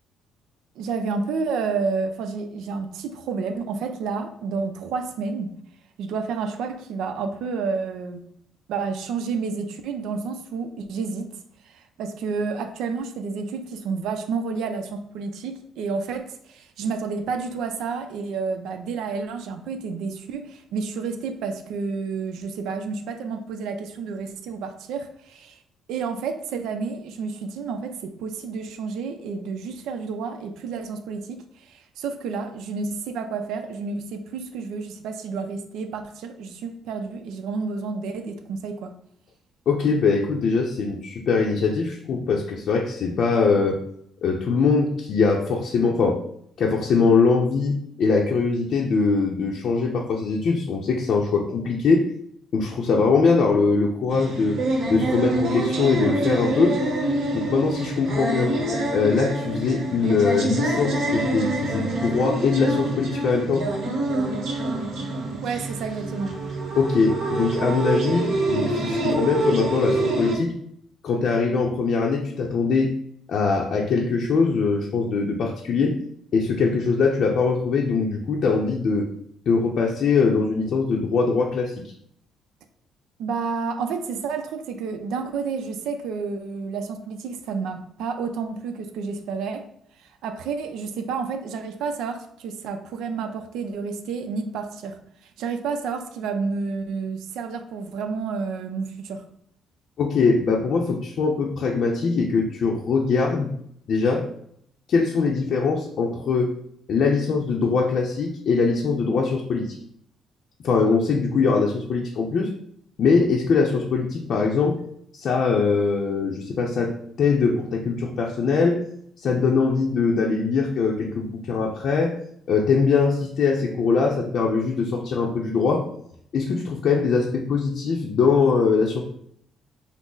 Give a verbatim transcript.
J'avais un peu, heu, enfin j'ai j'ai un petit problème. En fait là, dans trois semaines, je dois faire un choix qui va un peu, heu, bah, changer mes études dans le sens où j'hésite. Parce qu'actuellement, je fais des études qui sont vachement reliées à la science politique et en fait, je m'attendais pas du tout à ça et heu, bah, dès la L un, j'ai un peu été déçue, mais je suis restée parce que je sais pas, je me suis pas tellement posé la question de rester ou partir. Et en fait, cette année, je me suis dit, mais en fait, c'est possible de changer et de juste faire du droit et plus de la science politique. Sauf que là, je ne sais pas quoi faire, je ne sais plus ce que je veux, je ne sais pas si je dois rester, partir, je suis perdue et j'ai vraiment besoin d'aide et de conseils, quoi. Ok, bah écoute, déjà c'est une super initiative, je trouve, parce que c'est vrai que c'est pas euh, euh, tout le monde qui a forcément, enfin, qui a forcément l'envie et la curiosité de, de changer parfois ses études. On sait que c'est un choix compliqué, donc je trouve ça vraiment bien d'avoir le, le courage de, de se remettre en question et de le faire un peu. Donc maintenant, si je comprends bien, euh, là tu faisais une euh, licence, c'était c'était du droit et de la science politique en même temps. Ouais, c'est ça exactement. Ok, donc à mon avis, donc si je comprends bien, toi maintenant, la science politique, quand tu es arrivé en première année, tu t'attendais à, à quelque chose, euh, je pense, de, de particulier, et ce quelque chose-là, tu l'as pas retrouvé, donc du coup, tu as envie de, de repasser euh, dans une licence de droit droit classique. Bah, en fait, c'est ça le truc, c'est que d'un côté, je sais que la science politique, ça ne m'a pas autant plu que ce que j'espérais. Après, je sais pas, en fait, j'arrive pas à savoir ce que ça pourrait m'apporter de rester ni de partir. J'arrive pas à savoir ce qui va me servir pour vraiment euh, mon futur. Ok, bah pour moi, il faut que tu sois un peu pragmatique et que tu regardes déjà quelles sont les différences entre la licence de droit classique et la licence de droit sciences politiques. Enfin, on sait que du coup, il y aura de la science politique en plus, mais est-ce que la science politique, par exemple, ça, euh, je sais pas, ça t'aide pour ta culture personnelle, ça te donne envie de- d'aller lire euh, quelques bouquins après, euh, t'aimes bien assister à ces cours-là, ça te permet juste de sortir un peu du droit. Est-ce que tu trouves quand même des aspects positifs dans euh, la science?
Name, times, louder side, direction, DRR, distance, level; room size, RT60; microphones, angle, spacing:
voice 1, 0.8-5.5 6.0-8.2 8.7-11.3 11.6-25.6 25.9-39.0 65.4-66.4 83.2-89.6 90.0-99.2, right 5 dB, 80° right, 6 dB, 0.5 m, -30 dB
voice 2, 39.7-43.8 44.2-46.2 46.6-52.0 52.5-54.6 54.9-56.8 57.3-58.5 58.9-63.7 66.8-70.5 71.0-72.9 73.3-76.0 76.3-79.1 79.5-81.9 100.0-103.5 103.9-104.3 104.9-106.5 106.9-109.8 110.6-112.5 113.0-114.8 115.1-118.8 119.2-122.2 122.5-125.8 126.3-129.0, left 4 dB, 55° left, -1 dB, 0.5 m, -22 dB
sound 1, 54.1-70.4, right 2 dB, 60° right, 1.1 m, -26 dB
6.0 x 2.0 x 3.8 m, 0.69 s
cardioid pair, 140°, 0 cm